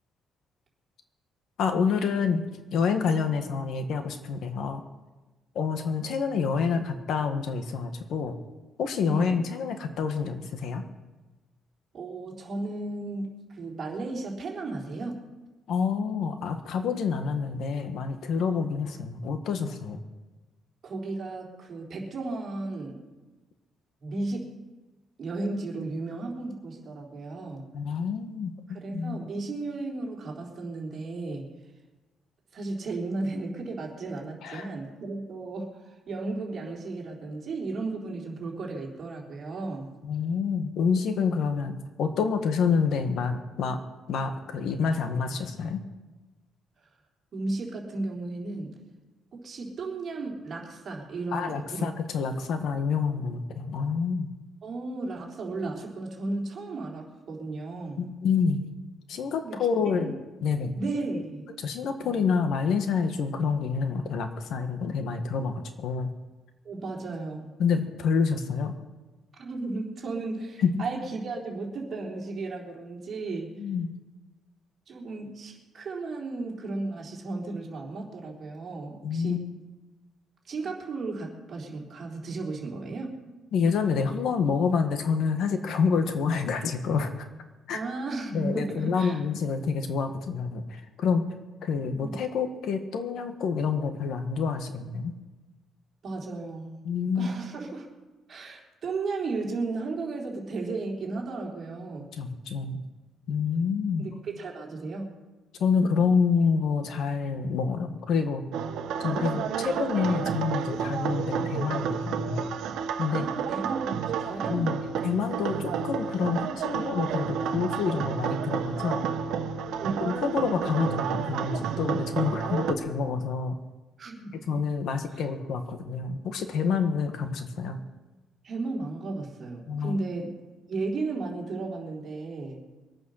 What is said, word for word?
아, 오늘은 여행 관련해서 얘기하고 싶은데요. 어, 저는 최근에 여행을 갔다 온 적이 있어가지고, 혹시 여행 네. 최근에 갔다 오신 적 있으세요? 어, 저는 그 말레이시아 페낭 아세요? 어, 아, 가보진 않았는데 많이 들어보긴 했어요. 어떠셨어요? 거기가 그 백종원 미식 여행지로 유명한 곳이더라고요. 아, 그래서 미식 여행으로 가봤었는데 사실 제 입맛에는 크게 맞진 않았지만 그래도 영국 양식이라든지 이런 부분이 좀 볼거리가 있더라고요. 음, 음식은 그러면 어떤 거 드셨는데 막, 막, 막 그 입맛에 안 맞으셨어요? 음식 같은 경우에는 혹시 똠얌 락사 이런 아, 거 락사, 그쵸. 락사가 유명한 건데. 아, 어, 락사 원래 아셨구나. 저는 처음 알았거든요. 음, 근데 싱가포르, 되게, 네네. 네. 그쵸. 싱가포르나 말레이시아에 좀 그런 게 있는 것 같아요. 락사 이런 거 되게 많이 들어봐가지고. 어, 맞아요. 근데 별로셨어요? 저는 아예 기대하지 못했던 음식이라 그런지 음. 조금 시큼한 그런 맛이 저한테는 좀 안 맞더라고요. 음. 혹시 싱가포르 가보신, 가서 드셔보신 거예요? 근데 예전에 내가 한 번 먹어봤는데 저는 사실 그런 걸 좋아해가지고. 아, 네, 네, 동남아 음식을 되게 좋아하거든요. 그럼 그 뭐 태국의 똠양꿍 이런 거 별로 안 좋아하시겠네요? 맞아요. 음, 똠얌이 요즘 한국에서도 대세이긴 하더라고요. 좀, 좀. 음. 근데 그게 잘 맞으세요? 저는 그런 거 잘 먹어요. 그리고 전 그래서 최근에 제가 이제 다녀온 데가 대만이거든요. 근데 아, 대만 가보셨어요? 음, 대만도 조금 그런 향신료나 그래도 고수 이런 거 많이 들어가서 조금 호불호가 강하더라고요. 그 음식도. 근데 저는 그런 것도 잘 먹어서 저는 맛있게 먹고 왔거든요. 혹시 대만은 가보셨어요? 대만 안 가봤어요. 어, 근데 얘기는 많이 들어봤는데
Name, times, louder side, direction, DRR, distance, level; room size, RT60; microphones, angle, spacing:
voice 1, 1.6-2.4 2.7-4.8 5.5-8.3 8.8-10.8 15.7-20.0 27.7-28.5 28.9-29.2 34.4-34.7 40.0-43.8 44.1-45.8 51.3-54.3 58.0-58.6 59.1-60.1 60.4-60.7 61.6-66.1 67.6-68.7 70.6-70.7 73.6-73.9 79.0-79.4 83.5-87.3 87.7-87.8 88.3-91.2 91.6-95.1 96.8-97.3 102.2-102.8 103.3-104.0 105.6-108.4 109.0-112.5 113.0-113.3 114.5-119.1 120.0-123.5 124.5-127.8 129.7-130.0, left 5 dB, 60° left, 7 dB, 1.5 m, -27 dB
voice 2, 9.0-9.4 11.9-15.2 20.8-23.0 24.0-24.5 25.2-27.7 28.7-31.5 32.5-39.9 47.3-48.7 49.3-51.9 54.6-58.1 59.4-59.7 59.9-60.1 60.8-61.4 62.0-62.1 66.6-67.5 69.4-73.6 74.9-79.4 80.5-83.2 87.7-89.2 91.9-92.2 96.0-96.8 97.2-97.9 98.3-102.1 104.0-105.1 109.1-109.5 113.1-114.8 119.8-120.1 124.0-124.6 125.1-125.2 128.4-130.3 130.7-132.6, right 3 dB, 35° right, -1 dB, 3.6 m, -34 dB
sound 1, 108.5-122.7, right 7 dB, 75° right, 1.2 m, -31 dB
23.0 x 8.8 x 6.5 m, 1.2 s
cardioid pair, 170°, 0 cm